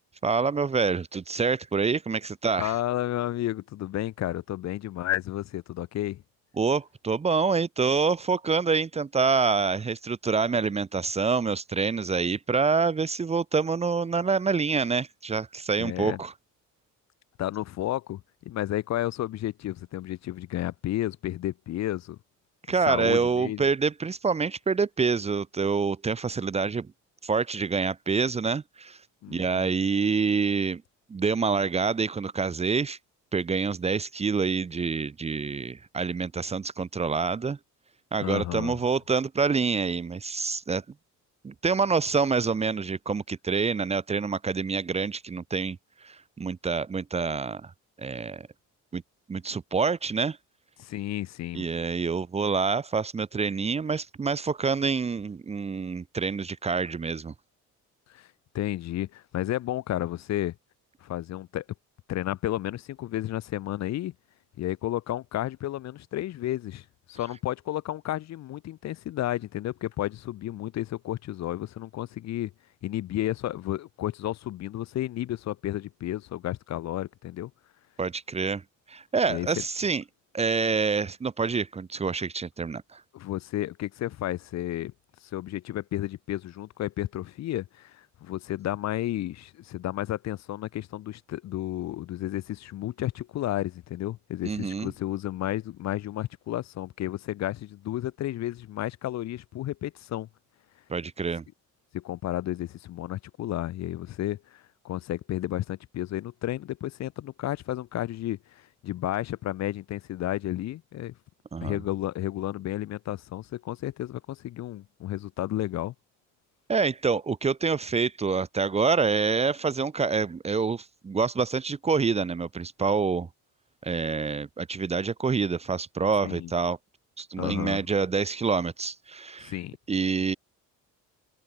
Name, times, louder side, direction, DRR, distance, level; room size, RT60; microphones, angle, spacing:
voice 1, 0.2-2.7 6.6-16.3 22.7-26.9 27.2-29.0 29.3-30.8 31.1-33.0 33.3-37.6 38.1-40.8 41.4-45.8 46.0-47.7 48.0-48.5 48.9-49.0 49.3-50.4 51.5-57.3 78.0-78.6 78.9-80.0 80.3-83.0 94.4-94.9 100.9-101.4 111.5-111.8 116.7-123.3 123.8-126.8 127.2-129.5 129.9-130.4, right 5 dB, 20° right, 1.3 m, -26 dB
voice 2, 2.6-6.2 15.8-16.2 17.4-22.2 22.9-23.7 29.2-29.8 38.2-38.7 50.8-51.7 58.1-58.3 58.5-60.5 61.0-61.6 62.1-64.1 64.6-72.5 72.8-77.5 79.3-79.5 83.1-84.9 85.2-100.3 101.9-111.1 111.6-115.9 126.2-126.5 127.4-127.8 129.4-129.8, left 13 dB, 55° left, 3.1 m, -32 dB
open air
cardioid pair, 155°, 32 cm